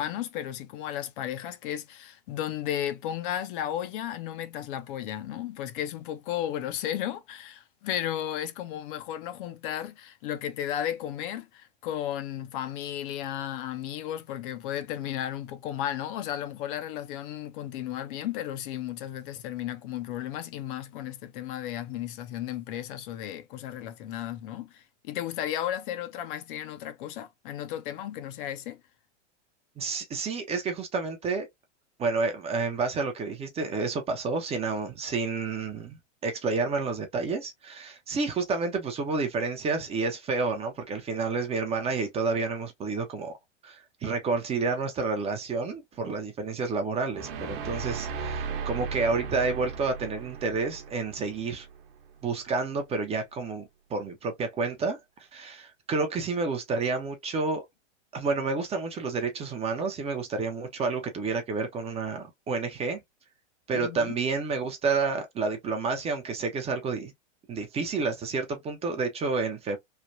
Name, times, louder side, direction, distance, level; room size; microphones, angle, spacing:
voice 1, 0.0-28.8 63.7-64.2, left 11 dB, 45° left, 0.6 m, -34 dB
voice 2, 29.8-31.5 32.0-43.3 43.6-51.7 52.2-55.0 55.3-57.6 58.1-63.0 63.7-67.1 67.5-69.8, right 4 dB, 15° right, 0.6 m, -30 dB
sound 1, 47.1-52.2, right 5 dB, 55° right, 1.0 m, -36 dB
3.3 x 2.1 x 2.5 m
hypercardioid pair, 130°, 36 cm